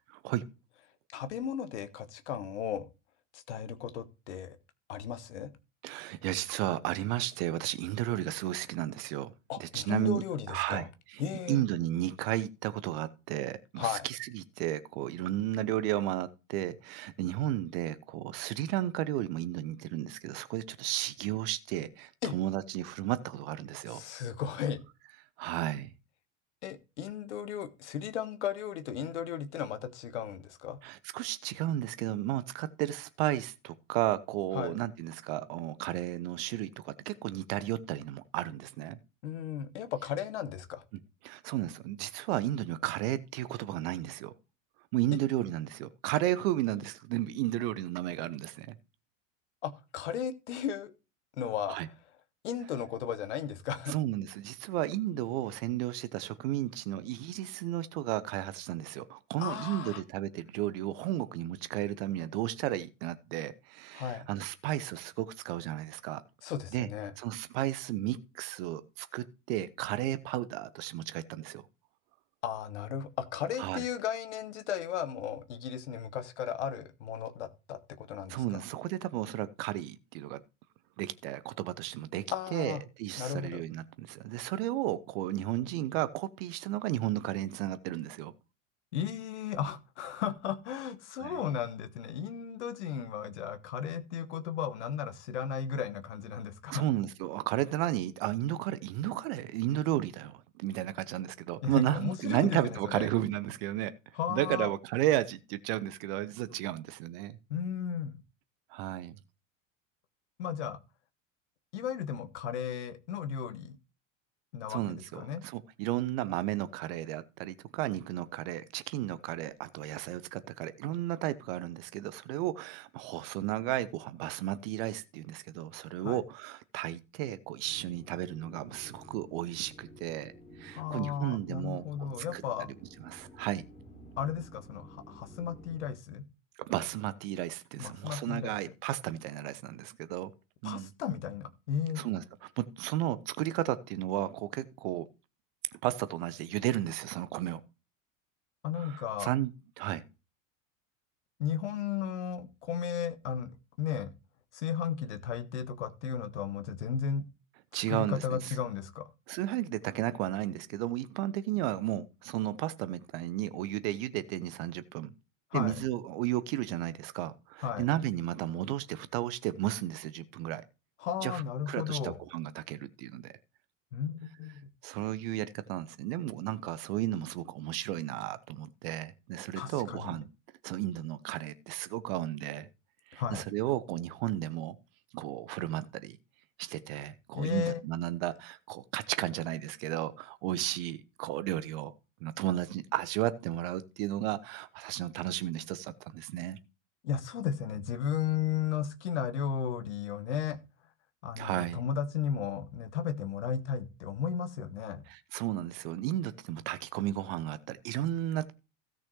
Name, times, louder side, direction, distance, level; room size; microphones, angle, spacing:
voice 1, 1.1-2.9 3.3-4.6 4.9-5.5 9.5-10.9 11.2-11.6 13.8-14.1 22.2-22.3 23.9-24.8 26.6-30.8 34.5-34.7 39.2-40.8 49.6-50.9 51.4-51.9 52.4-53.9 59.4-60.0 63.9-64.3 66.4-67.1 72.4-78.6 82.3-82.8 83.2-83.6 88.9-96.8 101.6-103.1 104.1-104.7 107.5-108.2 110.4-110.8 111.7-113.8 114.5-115.4 126.0-126.2 130.7-132.7 134.2-136.2 137.8-138.5 140.6-142.0 148.6-149.3 151.4-154.1 154.5-157.3 157.9-159.1 165.5-165.8 167.6-167.9 171.0-172.2 173.9-174.7 179.5-180.2 183.2-183.4 187.3-187.8 197.0-200.6 201.2-205.0, left 8 dB, 60° left, 1.5 m, -35 dB
voice 2, 5.8-9.3 9.6-10.8 11.1-11.2 11.5-24.0 25.4-25.9 30.8-39.0 41.2-44.3 44.9-48.8 51.7-51.9 53.9-66.2 66.7-66.9 67.2-71.6 73.6-73.8 78.3-80.4 81.0-82.2 82.5-88.3 91.2-91.4 96.7-103.9 104.3-107.4 108.7-109.2 114.7-130.3 130.6-132.4 133.0-133.6 136.6-140.3 140.6-140.9 142.0-142.2 142.6-145.1 145.8-147.6 148.8-149.5 149.8-150.0 157.7-158.5 159.3-165.1 165.5-170.6 171.2-173.3 174.8-180.3 180.6-182.7 183.1-184.8 185.1-186.2 186.6-191.9 192.2-196.6 201.4-201.8 205.1-208.5, right 14 dB, 50° right, 1.1 m, -33 dB
sound 1, 127.6-135.9, equal, 20° left, 7.1 m, -53 dB
16.5 x 6.0 x 3.2 m
figure-of-eight pair, 80°, 39 cm